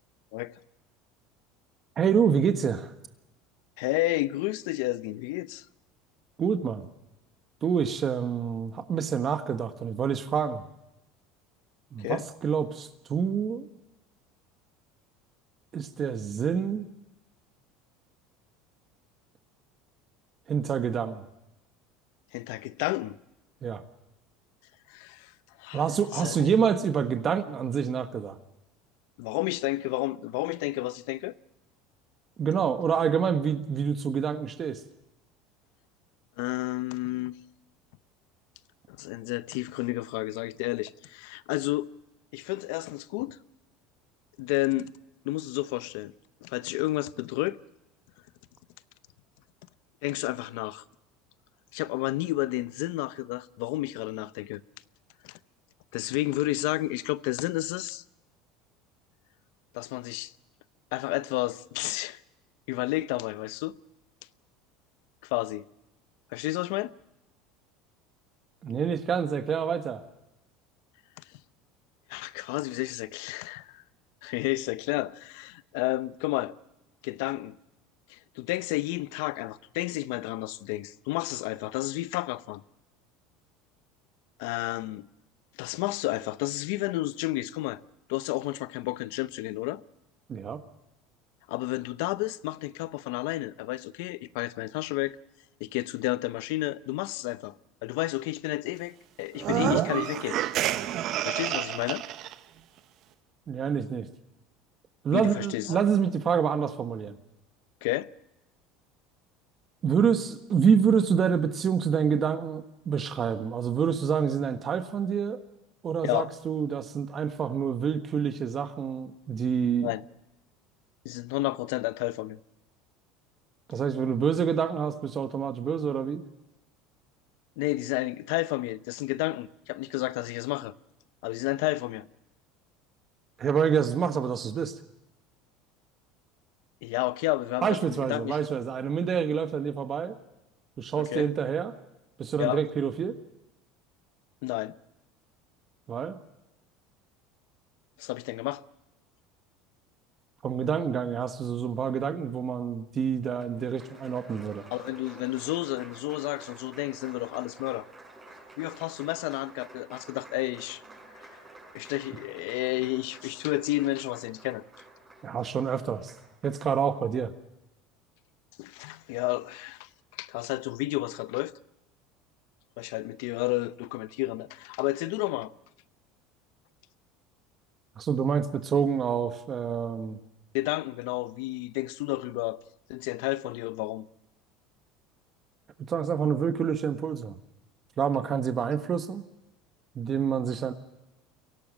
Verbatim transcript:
Korrekt. Hey du, wie geht's dir? Hey, grüß dich, Esgin. Wie geht's? Gut, Mann. Du, ich ähm, habe ein bisschen nachgedacht und ich wollte dich fragen, Okay. was glaubst du, ist der Sinn hinter Gedanken? Hinter Gedanken. Ja. Hast du, hast du Se- jemals über Gedanken an sich nachgedacht? Warum ich denke, warum, warum ich denke, was ich denke? Genau, oder allgemein, wie, wie du zu Gedanken stehst. Ähm, Das ist eine sehr tiefgründige Frage, sage ich dir ehrlich. Also, ich finde es erstens gut, denn du musst es so vorstellen. Falls dich irgendwas bedrückt, denkst du einfach nach. Ich habe aber nie über den Sinn nachgedacht, warum ich gerade nachdenke. Deswegen würde ich sagen, ich glaube, der Sinn ist es, dass man sich einfach etwas überlegt dabei, weißt du? Quasi. Verstehst du, was ich meine? Nee, nicht ganz, erklär weiter. Ach, quasi, wie soll ich das erklären? Wie soll ich das erklären? Ähm, guck mal, Gedanken. Du denkst ja jeden Tag einfach. Du denkst nicht mal dran, dass du denkst. Du machst es einfach. Das ist wie Fahrradfahren. Ähm, Das machst du einfach. Das ist wie wenn du ins Gym gehst. Guck mal, du hast ja auch manchmal keinen Bock ins Gym zu gehen, oder? Ja. Aber wenn du da bist, macht dein Körper von alleine. Er weiß, okay, ich packe jetzt meine Tasche weg. Ich gehe zu der und der Maschine. Du machst es einfach. Weil du weißt, okay, ich bin jetzt eh weg. Äh, Ich bin eh, ich kann nicht weggehen. Verstehst du, was ich meine? Ja, nicht, nicht. Wie, du Lass, verstehst? lass es mich die Frage mal anders formulieren. Okay? Würdest, wie würdest du deine Beziehung zu deinen Gedanken beschreiben? Also würdest du sagen, sie sind ein Teil von dir oder Ja. sagst du, das sind einfach nur willkürliche Sachen, die, Nein. Die sind hundert Prozent ein Teil von mir. das heißt, wenn du böse Gedanken hast, bist du automatisch böse oder wie? Nee, die sind ein Teil von mir. Das sind Gedanken. Ich habe nicht gesagt, dass ich es mache. Aber sie sind ein Teil von mir. Ich habe nicht, dass du es machst, aber dass du es bist. Ja, okay, aber wir haben ja von Beispielsweise, Gedanken nicht. beispielsweise, eine Minderjährige läuft an dir vorbei, du schaust dir Okay. hinterher, bist du dann direkt Ja. pädophil? Nein. Weil Was habe ich denn gemacht? vom Gedankengang her hast du so, so ein paar Gedanken, wo man die da in der Richtung einordnen würde. Aber wenn du, wenn du so, wenn du so sagst und so denkst, sind wir doch alles Mörder. Wie oft hast du Messer in der Hand gehabt, hast gedacht, ey, ich, ich steche, ey, ich, ich tue jetzt jeden Menschen, was ich nicht kenne. Ja, schon öfters. Jetzt gerade auch bei dir. Ja, du hast halt so ein Video, was gerade läuft. Was ich halt mit dir gerade dokumentiere, ne? Aber erzähl du doch mal. Achso, du meinst bezogen auf, ähm, Gedanken, genau. Wie denkst du darüber? Sind sie ein Teil von dir und warum? ich würde sagen, es ist einfach eine willkürliche Impulse. Klar, man kann sie beeinflussen, indem man sich dann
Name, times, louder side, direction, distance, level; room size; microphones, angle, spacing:
voice 1, 2.0-2.9 6.4-6.8 7.6-10.6 11.9-13.7 15.7-16.9 20.5-21.2 23.6-23.8 25.7-28.4 32.4-34.8 68.6-70.0 90.3-90.6 103.5-104.1 105.0-107.2 109.8-115.4 115.8-119.9 123.7-126.2 133.4-134.8 137.6-140.1 140.8-141.7 142.2-143.2 145.9-146.2 150.4-154.6 165.2-166.1 166.4-167.3 178.0-180.2 185.9-187.4 188.0-189.2 189.9-190.7, right 7 dB, 35° right, 1.4 m, -27 dB
voice 2, 3.8-5.7 12.0-12.2 22.3-23.2 24.9-25.3 25.6-25.8 26.1-26.5 29.2-31.3 36.4-37.3 38.9-41.9 42.3-43.4 44.4-44.9 45.2-46.1 46.4-47.6 50.0-50.8 51.7-54.6 55.2-55.4 55.9-58.0 59.7-60.3 60.9-62.2 62.7-63.8 65.2-65.7 66.3-66.9 72.1-73.8 74.2-76.5 77.0-77.6 78.1-82.6 84.4-85.1 85.6-87.8 88.1-89.8 91.5-95.2 95.6-97.5 97.8-100.4 101.3-102.0 105.1-105.8 107.8-108.1 116.0-116.3 119.8-120.0 121.0-122.4 127.6-130.7 131.2-132.1 136.8-138.4 141.0-141.3 142.4-142.6 144.4-144.7 148.0-148.6 154.7-157.8 158.6-160.8 161.7-164.6 168.6-171.5 172.8-175.5 180.5-182.6 182.9-184.1, left 18 dB, 75° left, 0.7 m, -31 dB
sound 1, 99.4-102.3, right 12 dB, 55° right, 1.0 m, -28 dB
Applause, 153.4-166.7, right 2 dB, 15° right, 6.2 m, -51 dB
23.5 x 17.5 x 7.4 m
supercardioid pair, 120°, 0 cm